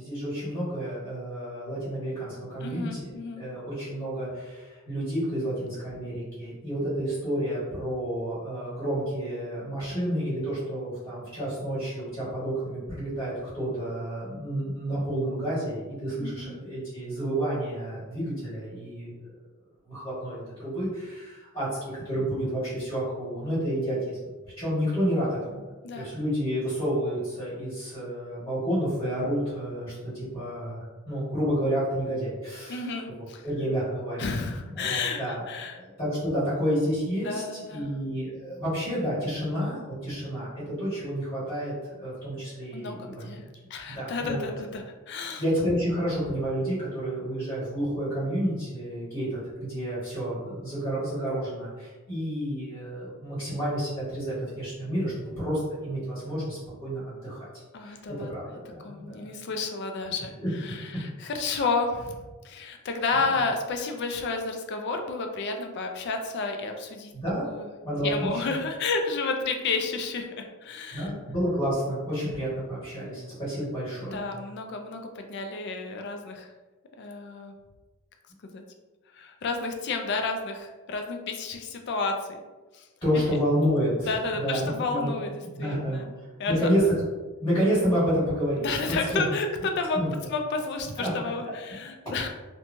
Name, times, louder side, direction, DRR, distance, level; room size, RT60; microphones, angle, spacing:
voice 1, 0.0-19.3 19.8-24.2 24.6-25.6 25.9-34.3 34.8-37.4 37.7-43.4 43.9-44.4 45.4-57.5 57.8-57.9 58.3-59.2 60.4-60.5 67.1-67.5 67.8-68.5 70.9-74.3 83.0-84.1 84.4-84.6 84.9-85.1 85.5-86.0 86.4-86.8 87.4-89.2 89.9-90.1 91.0-91.1, equal, 25° left, -12 dB, 1.5 m, -30 dB
voice 2, 2.6-3.4 16.2-16.6 25.8-26.1 32.7-33.4 34.2-35.8 37.2-37.9 42.7-43.4 43.7-45.4 57.7-58.3 58.8-67.1 67.4-67.7 68.0-71.1 74.1-76.5 77.0-77.5 78.5-78.6 79.1-82.4 82.7-82.9 83.1-83.3 84.1-86.1 86.4-86.7 88.6-90.0 90.3-92.3, left 4 dB, 50° left, 4 dB, 0.3 m, -31 dB
2.9 x 2.2 x 2.7 m, 1.2 s
head